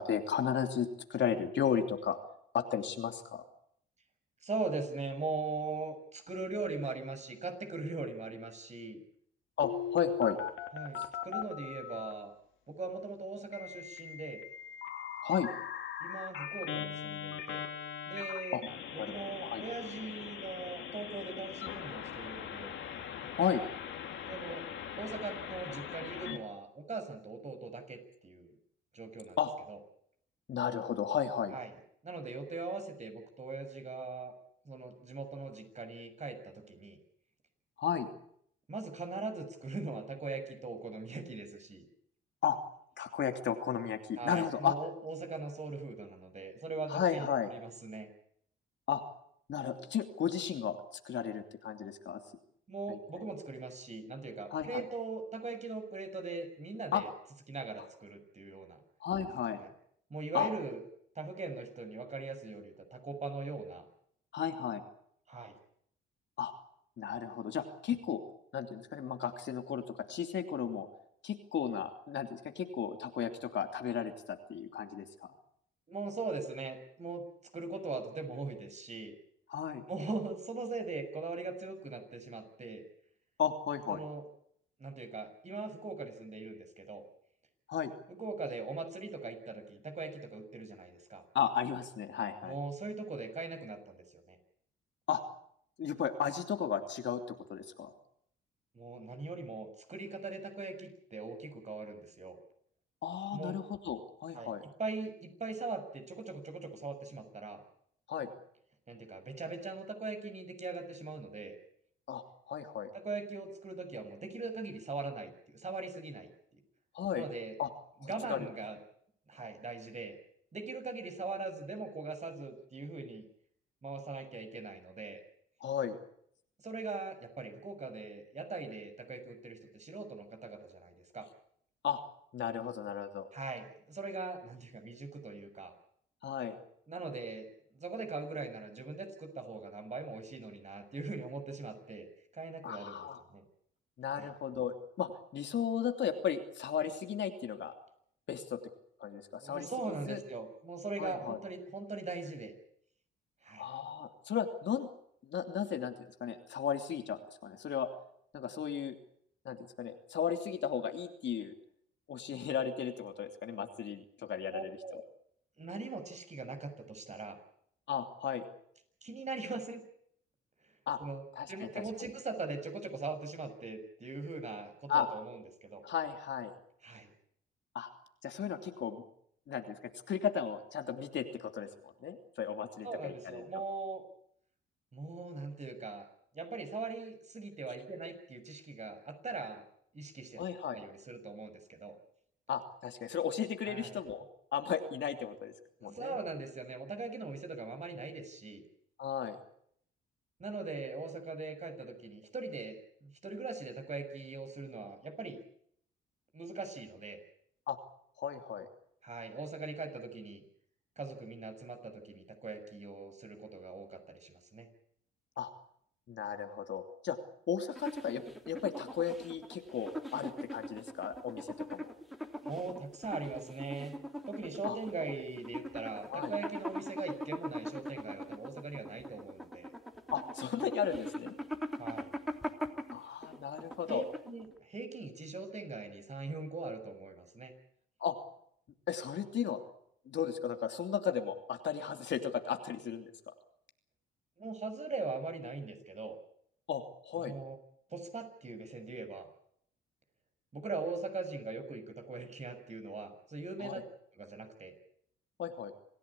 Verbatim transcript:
で、必ず作られる料理とかあったりしますか？そうですね、もう作る料理もありますし、買ってくる料理もありますし、あ、はいはい。はい、作るので言えば、僕はもともと大阪の出身で、はい。今福岡に住んでいて、あ、で、僕のはい。親父が東京で単身赴任をしているので、はい。その大阪の実家にいるのはお母さんと弟だけっていう状況なんですけあ、ど、なるほど。はいはい。はい。なので予定を合わせて僕と親父がその地元の実家に帰った時に、はい。まず必ず作るのはたこ焼きとお好み焼きですし、あ、たこ焼きとお好み焼き。なはい、るほど。あ、もうお大阪のソウルフードなので、それは絶はいはい。対ありますね。あ、なるちゅご自身が作られるって感じですか？す大もう僕体。も作りますし、なんていうか、プレーはいはい。トたこ焼きのプレートでみんなであ、つつきながら作るっていうような、はいはい。はい。もういわゆあ、る他府県の人に分かりやすいように言ったらタコパのような、はいはい。はい。あ、なるほど。じゃあ、結構、なんていうんですかね、まあ、学生の頃とか小さい頃も、結構な、なんていうんですか、結構たこ焼きとか食べられてたっていう感じですか？もうそうですね、もう作ることはとても多いですし、はい。もうそのせいでこだわりが強くなってしまって、あ、はいはい。その、なんていうか、今福岡に住んでいるんですけど、はい。福岡でお祭りとか行った時、たこ焼きとか売ってるじゃないですか。あ、ありますね。はいはい。もうそういうとこで買えなくなったんですよね。あ、やっぱり味とかが違うってことですか？もう何よりも作り方でたこ焼きって大きく変わるんですよ。ああ、なるもほど。はいうはい、はい。いっぱいいっぱい触ってちょこちょこちょこちょこ触ってしまったら、はい。なんていうか、べちゃべちゃのたこ焼きに出来上がってしまうので、あ、はいはい。たこ焼きを作る時はもうできる限り触らないっていう、触りすぎないっていう。はい。なのあ、で、我コツがあるん慢が、はい、大事で、できる限り触らずでも焦がさずっていう風に回さなきゃいけないので、はい。それがやっぱり福岡で屋台でたこ焼き売ってる人って素人の方々じゃないですか。あ、なるほどなるほど。はい。それがなんていうか未熟というか、はい。なので、そこで買うぐらいなら自分で作った方が何倍も美味しいのになっていう風に思ってしまって、買えなくなるんですよああ、ね。なるはい。ほど。まあ、理想だとやっぱり触りすぎないっていうのがベストって感じですか？触りすもうそうなんですぎず、よ。もうそれがほんはいはい。とにほんとに大事で、はい。ああ、それはなんななぜなんていうんですかね、触りすぎちゃうんですかね？それはなんかそういう、なんていうんですかね、触りすぎた方がいいっていう教えられてるってことですかね？祭りとかでやられる人は。何も知識がなかったとしたら、あ、はい。気になりません？そあ、の、手確かも手持ちに確かに。無沙汰でちょこちょこ触ってしまってっていう風なことだとあ、思うんですけど、はいはい。はい。あ、じゃ、そういうのは結構、なんていうんですか、作り方をちゃんと見てってことですもんね。そういうお祭りそうとか行なんですよ。かれると。もうもうなんていうか、やっぱり触りすぎてはいけないっていう知識があったら、意識してはいはい。触らないようにすると思うんですけど、あ、確かにそれ教えてくれる人はい。もあんまりいないってことですもんね。そうなんですよね。おたこ焼きのお店とかもあまりないですし、はい。なので、大阪で帰った時に一人で一人暮らしでたこ焼きをするのはやっぱり難しいので、あ、はいはい。はい、大阪に帰った時に、家族みんな集まった時にたこ焼きをすることが多かったりしますね。あ、なるほど。じゃあ、大阪とかやっぱやっぱりたこ焼き結構あるって感じですか？お店とかも。もうたくさんありますね。特に商店あ、街で言ったら、たこ焼きはい。のお店が一軒もない商店街は多分大阪にはないと思うので、あ、そんなにあるんですね。はい。ああ、なるほ平ど。均平均いち商店街にさん、よんこあると思いますね。あ、え、それっていうのはどうですか？なんかその中でも当たり外れとかってあったりするんですか？もう外れはあまりないんですけど、あ、はい。もうコスパっていう目線で言えば、僕ら大阪人がよく行くたこ焼き屋っていうのは、そう有名なとはい。かじゃなくて、はいはい。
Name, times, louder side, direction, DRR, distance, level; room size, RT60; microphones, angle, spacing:
voice 1, 0.0-2.2 2.5-3.4 9.6-10.4 11.0-11.1 15.2-15.5 18.5-18.6 19.0-19.6 23.3-23.6 29.4-29.5 30.5-31.6 37.8-38.1 42.4-42.6 43.0-44.7 46.9-47.5 48.9-49.0 49.5-50.8 51.0-52.2 52.9-53.0 54.5-54.8 56.9-57.0 57.8-57.9 59.0-59.6 60.3-60.5 64.3-64.8 66.4-66.5 67.0-68.2 68.5-70.9 71.2-75.1 79.5-79.8 83.4-84.0 87.7-87.9 91.3-92.6 95.1-95.2 95.8-97.9 103.0-104.6 108.1-108.3 112.1-112.9 116.9-117.3 117.6-117.7 118.3-118.5 125.6-126.0 131.8-132.0 132.3-133.3 136.2-136.6 142.6-143.2 144.0-147.7 148.3-148.6 149.0-150.2 151.0-151.4 153.6-154.9 155.3-157.9 158.3-159.0 159.4-161.5 162.1-165.0 167.9-168.4 170.9-171.0 171.3-171.8 174.9-175.1 175.8-176.5 177.7-177.9 178.2-179.0 179.5-179.8 180.1-183.4 190.4-190.8 192.5-194.2 194.5-195.5 195.8-196.2 199.0-199.4 207.7-207.8 208.2-208.7 215.4-215.5 216.1-217.2 217.5-221.9 224.6-224.8 226.1-226.3 230.1-231.4 232.9-234.0 238.0-238.2 238.9-239.6 240.1-243.1 246.7-247.3 253.6-253.8 255.4-255.7, left 8 dB, 65° left, 6 dB, 3.0 m, -34 dB
voice 2, 4.4-9.0 10.7-12.3 12.7-14.4 16.0-17.6 18.1-18.6 18.9-22.8 24.3-24.7 25.0-28.5 28.9-29.4 29.7-29.8 31.5-31.7 32.0-34.3 34.6-37.0 38.7-41.8 44.2-48.1 52.7-57.1 57.5-58.8 59.6-59.7 60.1-60.8 61.1-63.8 65.3-65.6 75.9-77.2 77.5-79.1 79.9-82.8 83.9-84.2 84.8-87.0 88.1-91.2 92.4-94.4 98.7-102.4 103.3-103.6 104.3-104.5 104.8-107.6 108.9-111.6 112.9-116.3 117.2-117.5 118.0-118.8 119.3-120.2 120.5-123.2 123.8-125.2 126.6-131.3 133.3-135.7 136.9-137.5 137.7-142.1 142.3-143.4 144.2-144.3 149.3-152.5 153.4-153.6 164.5-165.0 165.6-167.4 169.0-169.8 170.6-170.7 171.0-171.2 171.5-175.8 176.8-177.1 182.8-184.0 184.9-186.1 186.3-189.6 189.9-190.4 190.7-191.9 193.7-194.0 195.8-198.6 200.4-205.4 206.3-207.2 209.0-210.4 211.0-214.7 222.4-223.9 224.3-229.7 231.8-232.1 233.9-237.5 244.4-246.2 247.2-247.6 247.9-249.3 250.5-253.8 254.1-254.7, right 3 dB, 35° right, 7 dB, 6.6 m, -41 dB
Telephone, 9.6-12.1 13.5-26.4, left 9 dB, 80° left, 3.8 m, -40 dB
sound 1, 217.7-234.5, equal, ahead, 3.1 m, -42 dB
27.0 x 16.0 x 8.6 m, 0.66 s
cardioid pair, 90°, 20 cm